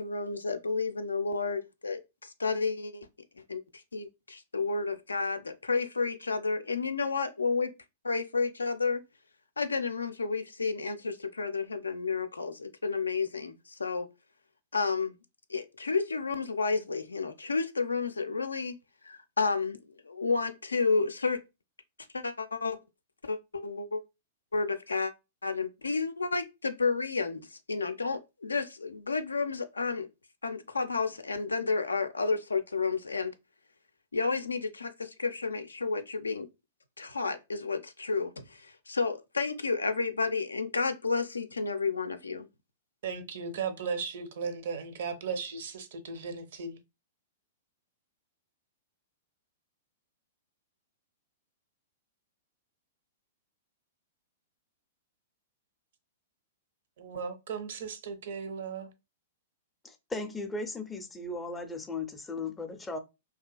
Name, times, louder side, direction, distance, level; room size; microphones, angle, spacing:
voice 1, 0.0-3.1 3.5-3.6 3.9-7.7 8.0-9.0 9.6-14.1 14.7-15.1 15.5-18.7 19.0-19.8 20.0-21.4 22.1-22.8 23.2-24.0 24.5-25.1 25.4-30.1 30.4-33.3 34.1-36.5 37.0-42.5, left 4 dB, 80° left, 0.3 m, -31 dB
voice 2, 43.0-46.8 57.0-58.9, right 5 dB, 60° right, 0.5 m, -36 dB
voice 3, 59.8-63.0, left 3 dB, 10° left, 0.4 m, -37 dB
2.7 x 2.5 x 2.2 m
figure-of-eight pair, 105°, 0 cm